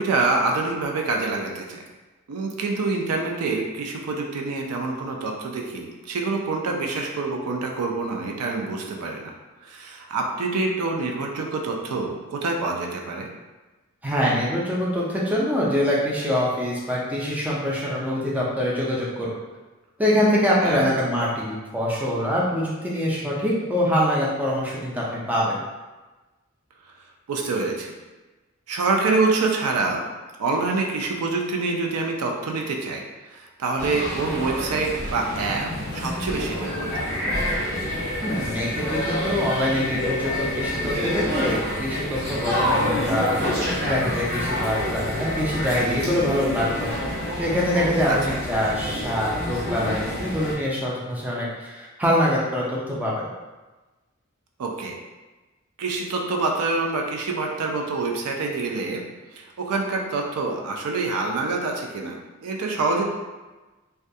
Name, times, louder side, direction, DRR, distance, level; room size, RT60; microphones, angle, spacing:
voice 1, 0.0-1.8 2.3-9.3 9.6-13.3 20.6-20.9 27.3-27.9 28.7-30.0 30.4-37.2 48.1-48.4 54.6-54.9 55.8-59.0 59.3-63.0, right 3 dB, 90° right, 1 dB, 0.4 m, -26 dB
voice 2, 14.0-19.4 20.0-25.6 38.2-43.6 43.9-46.9 47.4-53.3, equal, 5° right, -5 dB, 0.4 m, -24 dB
sound 1, 33.8-50.5, equal, 45° right, 0.9 m, -28 dB
sound 2, 36.4-50.7, left 3 dB, 80° left, 0.4 m, -36 dB
2.3 x 2.2 x 2.6 m, 1.2 s
head